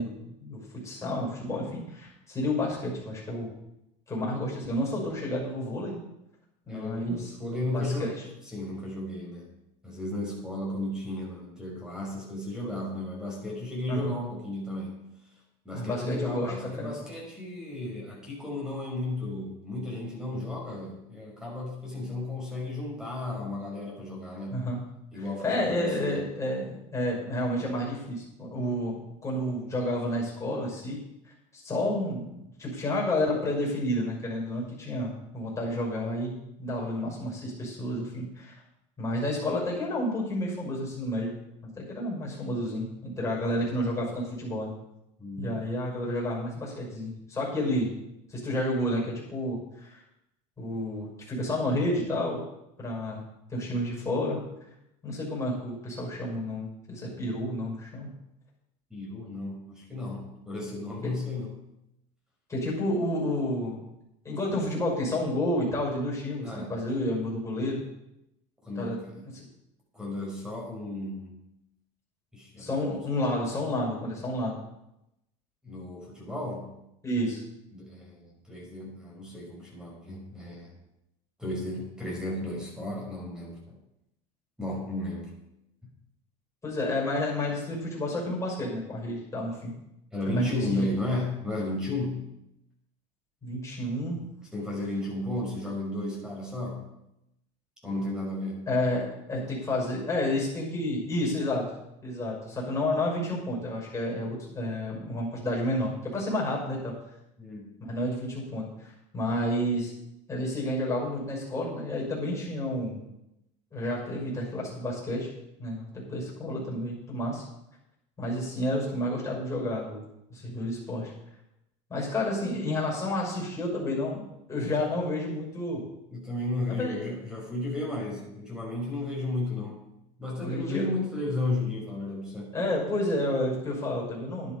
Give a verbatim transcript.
no futsal, no futebol, enfim, seria o basquete. Eu acho que é o que eu mais gosto. Assim. Eu não sou tão chegado no vôlei, mas vôlei nunca basquete. Joguei. Sim, nunca joguei, né? Às vezes na escola, quando tinha, no interclasse, as coisas você jogava, né? Mas basquete eu cheguei a jogar um pouquinho também. Basquete, basquete eu gosto. Basquete, basquete, aqui como não é muito, muita gente não joga, acaba que tipo assim, você não consegue juntar uma galera pra jogar, né? Uhum. Igual é, é, é, é, realmente é mais difícil. O, quando jogava na escola, assim, só um, tipo, tinha uma galera pré-definida, né? Querendo ou não, que tinha vontade de jogar e dava no máximo umas seis pessoas, enfim. Mas na escola até que era um pouquinho meio famoso assim no meio. Até que era mais famosozinho. Entre a galera que não jogava tanto futebol. Né? Hum. E aí a galera jogava mais basquetezinho. Só aquele, não sei se tu já jogou, né? Que é tipo o que fica só numa rede e tal, pra ter os times de fora. Não sei como é que o pessoal chama o nome. Não sei se é peru o nome que chama. Peru? Não, acho que não. Por esse nome não sei não. Que é tipo o, o... Enquanto tem um futebol que tem só um gol e tal, tem dois times, ah, né? Fazer o gol do goleiro. Quando, tá, quando é só um... Ixi, só um, um lado, só um lado, quando é só um lado. No futebol? Isso. É, três dentro, não sei como chamar aqui. É, dois dentro, três dentro, dois fora, não, não lembro. Bom, não lembro. Pois é, é mais, mais estilo de futebol, só que no basquete, né? Com a rede e tal, enfim. Era vinte e um daí, não é? Não é vinte e um? vinte e um. Você tem que fazer vinte e um pontos, você joga dois caras só? Ou não tem nada a ver? É, é tem que fazer. É, esse tem que. Isso, exato. Exato. Só que não, não é vinte e um pontos, eu acho que é, é, outro, é uma quantidade menor. Que é pra ser mais rápido, né? Então. Hum. Mas não é de vinte e um pontos. Mas era esse que a gente jogava muito na escola, né? E aí também tinha um. Eu já teve interclasse de basquete, né? Até da escola também, muito massa. Mas assim, era os que mais gostavam de jogar, esses dois esportes. Mas, cara, assim, em relação a assistir, eu também não. Eu já não vejo muito. Eu também não vejo, já, já fui de ver mais. Ultimamente não vejo muito, não. Bastante, não vejo muito televisão hoje em dia, falar a verdade pra você. É, pois é, é o que eu falo, eu também não,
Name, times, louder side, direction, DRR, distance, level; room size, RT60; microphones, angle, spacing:
voice 1, 0.0-3.5 4.1-6.0 6.7-7.3 7.7-8.1 13.9-14.1 15.7-16.9 24.5-24.8 25.1-29.0 29.2-31.0 31.5-38.6 39.0-41.3 41.8-44.7 45.4-48.0 48.3-50.0 50.6-52.4 52.8-53.2 53.5-54.4 55.0-58.1 62.5-63.8 64.2-67.8 68.8-69.0 69.3-69.4 72.6-74.6 77.0-77.4 86.6-89.7 90.3-90.9 93.4-94.2 98.7-101.7 102.0-106.9 107.9-109.9 110.3-113.0 113.7-115.3 115.6-117.4 118.2-120.0 120.3-121.1 121.9-124.2 124.5-125.8 126.7-127.0 130.4-130.9 132.5-134.5, left 1 dB, 15° left, -3 dB, 6.2 m, -30 dB
voice 2, 6.7-8.2 8.4-9.5 9.8-15.0 15.6-24.7 25.1-26.3 45.2-45.6 58.9-61.6 66.4-66.8 68.6-69.2 69.9-71.4 72.3-72.8 75.6-76.7 77.7-80.8 81.4-83.6 84.6-85.3 90.1-92.3 94.5-96.9 97.8-98.7 107.4-107.7 126.1-129.8 130.2-132.5, left 2 dB, 5° right, -3 dB, 5.6 m, -34 dB
11.5 x 10.5 x 5.4 m, 0.86 s
cardioid pair, 130°, 18 cm